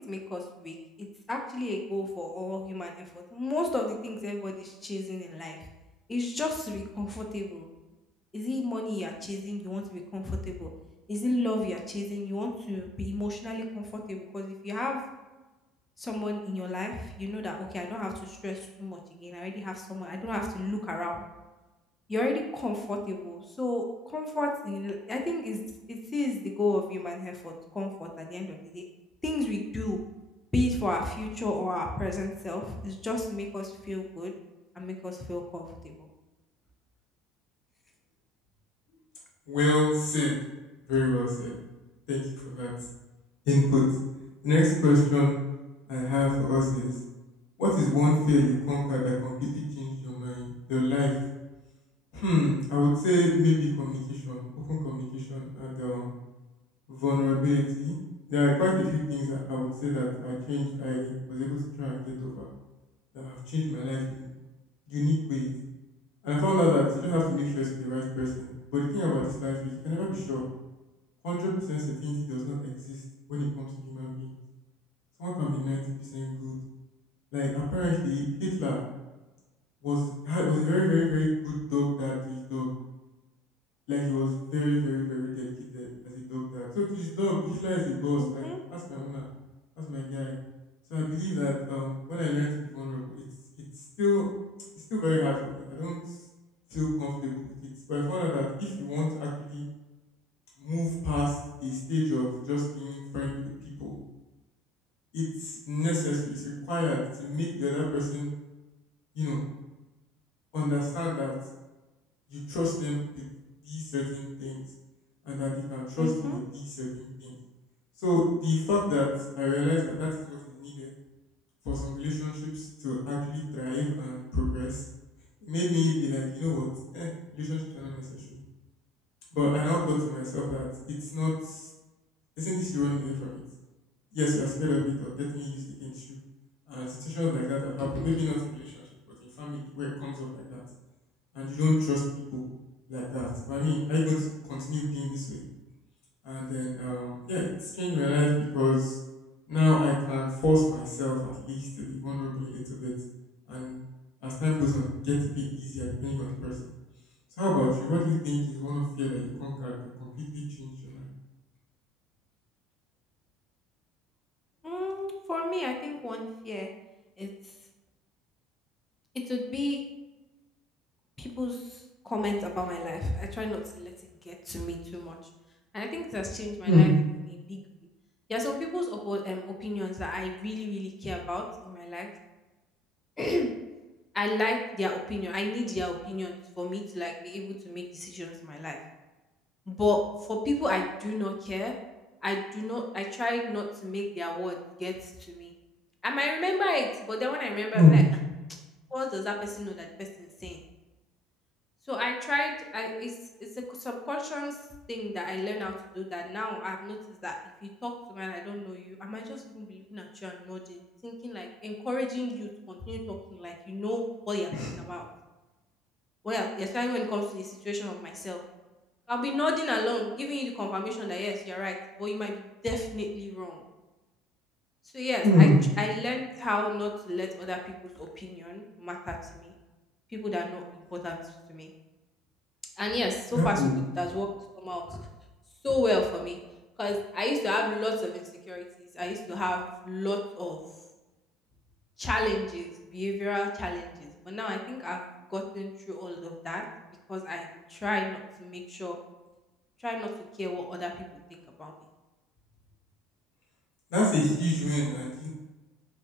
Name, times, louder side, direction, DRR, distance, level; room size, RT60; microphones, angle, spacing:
voice 1, 0.0-5.6 6.1-7.7 8.3-10.7 11.1-15.0 16.0-21.2 22.1-25.6 25.9-28.8 29.2-30.0 30.5-34.3 34.8-35.9 88.2-88.6 116.0-116.4 164.6-166.7 167.2-167.3 169.3-169.8 171.2-175.2 175.7-176.9 177.3-177.7 178.3-182.1 183.2-183.5 184.1-188.8 189.7-190.0 190.3-191.7 192.2-195.5 196.0-198.0 198.9-200.6 201.9-203.1 203.4-204.6 204.9-207.3 207.6-215.0 216.2-218.4 219.1-223.6 224.9-225.5 225.8-229.5 230.1-231.2 231.5-231.7 232.8-233.6 234.0-234.3 234.6-235.1 235.6-236.4 236.8-240.6 242.0-245.0 245.3-249.0 249.8-250.1 250.4-251.8, left 2 dB, 20° left, 2 dB, 0.6 m, -33 dB
voice 2, 39.5-40.3 40.9-41.5 42.1-42.7 43.5-43.8 44.4-45.4 45.9-47.0 47.6-51.2 52.1-56.1 56.9-58.0 58.3-62.5 63.1-64.3 64.9-65.5 66.2-70.4 71.2-73.0 73.3-74.3 75.2-75.8 76.1-76.5 77.3-78.8 79.8-82.7 83.9-88.4 88.7-89.3 89.8-90.3 90.9-93.2 94.0-94.2 94.9-96.0 96.7-97.5 97.9-99.6 100.6-103.5 103.8-104.0 105.1-108.3 109.1-109.4 110.5-111.3 112.3-113.0 113.6-114.6 115.2-117.3 118.0-119.1 119.3-120.9 121.6-124.8 125.4-126.7 126.9-128.4 129.3-131.7 132.4-133.4 134.1-136.2 136.7-138.8 139.2-140.6 141.3-142.0 142.3-142.4 142.9-145.4 146.2-149.0 149.5-152.9 153.5-153.8 154.2-156.5 157.4-159.7 160.0-161.1 176.7-176.9 197.7-198.0 214.5-214.7 225.2-225.6 233.3-233.7 253.9-255.3, left 2 dB, 60° left, -4 dB, 0.9 m, -28 dB
3.2 x 2.8 x 2.3 m, 1.1 s
figure-of-eight pair, 60°, 0 cm